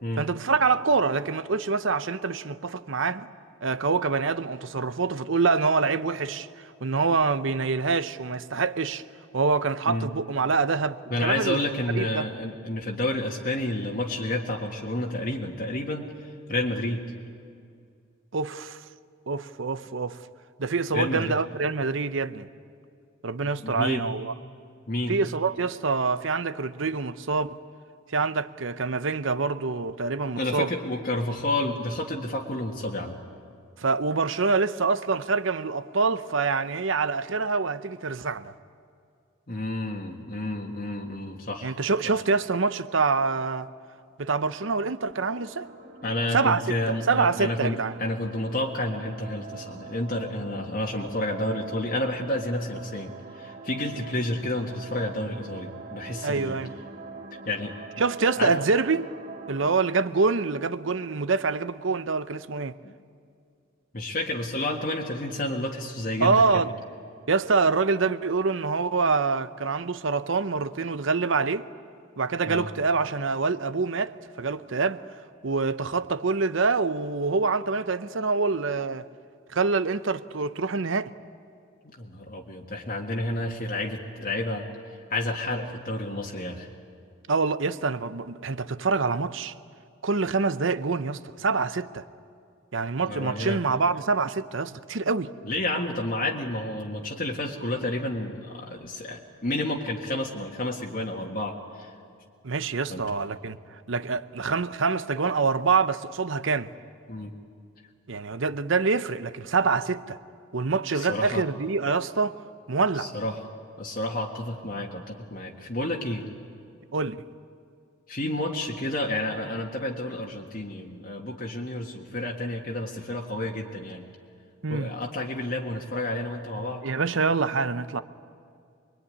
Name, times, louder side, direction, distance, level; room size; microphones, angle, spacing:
voice 1, 0.2-3.3 3.6-6.5 6.8-9.0 9.3-11.6 11.9-12.3 18.3-18.8 19.3-20.2 20.6-22.5 23.2-24.3 25.1-27.6 28.1-30.7 33.8-38.5 41.6-43.7 44.2-45.7 46.3-46.6 46.9-47.9 56.2-56.7 58.0-59.2 59.5-62.7 66.2-66.7 67.3-71.7 72.2-75.0 75.4-79.1 79.5-81.1 87.3-89.5 90.0-92.0 92.7-95.3 102.4-103.6 103.9-106.7 108.1-110.2 110.5-112.4 112.7-113.1 116.9-117.2 124.6-124.9 126.8-128.0, right 4 dB, 65° right, 0.7 m, -25 dB
voice 2, 11.1-17.1 20.9-21.4 23.4-24.1 24.9-25.2 30.4-33.2 39.5-41.7 42.0-42.2 46.0-56.6 57.3-57.8 58.4-58.5 62.8-62.9 63.9-66.6 72.4-72.7 81.8-86.7 93.0-93.6 95.4-101.9 102.9-103.2 107.1-107.3 110.9-111.4 112.9-113.5 113.8-116.2 118.1-124.0 124.7-126.8, left 1 dB, 45° left, 1.7 m, -30 dB
sound 1, 45.2-59.7, right 4 dB, 45° right, 1.7 m, -44 dB
25.0 x 22.5 x 9.8 m
head